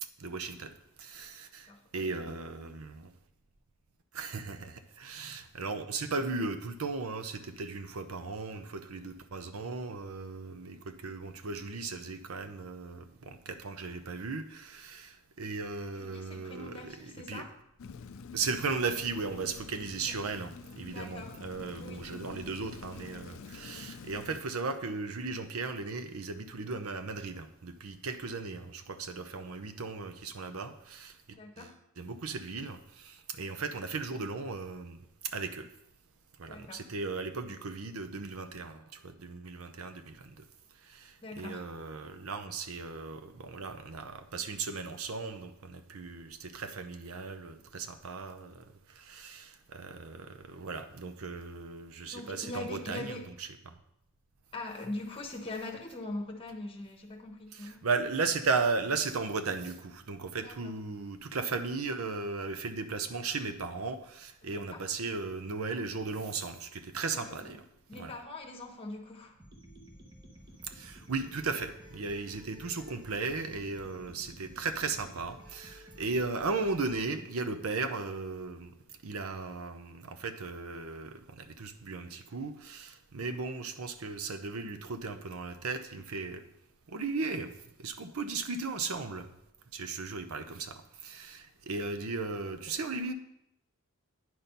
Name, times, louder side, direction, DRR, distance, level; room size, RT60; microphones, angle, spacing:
voice 1, 0.2-0.7 1.0-1.7 1.9-3.1 4.1-16.7 17.3-17.4 18.3-31.1 31.6-31.7 32.0-32.8 33.4-35.0 35.3-35.6 36.4-40.1 41.4-48.6 49.1-53.1 57.8-67.5 68.0-68.1 70.8-78.7 79.0-86.4 86.9-87.5 87.8-89.3 89.7-93.1, right 4 dB, 75° right, 9 dB, 0.7 m, -36 dB
voice 2, 1.7-2.3 16.0-17.5 20.9-21.4 21.8-22.1 24.0-24.1 31.4-31.8 36.5-36.9 41.2-41.7 52.1-53.3 54.5-57.8 60.3-60.7 64.4-64.8 67.1-67.6 67.9-69.4 92.7-92.8, left 2 dB, 25° left, 2 dB, 1.1 m, -42 dB
Rain, 17.8-24.4, left 5 dB, 65° left, 0.4 m, -47 dB
sound 1, 69.4-77.1, equal, 20° right, 1.1 m, -53 dB
9.5 x 4.3 x 5.3 m, 0.78 s
head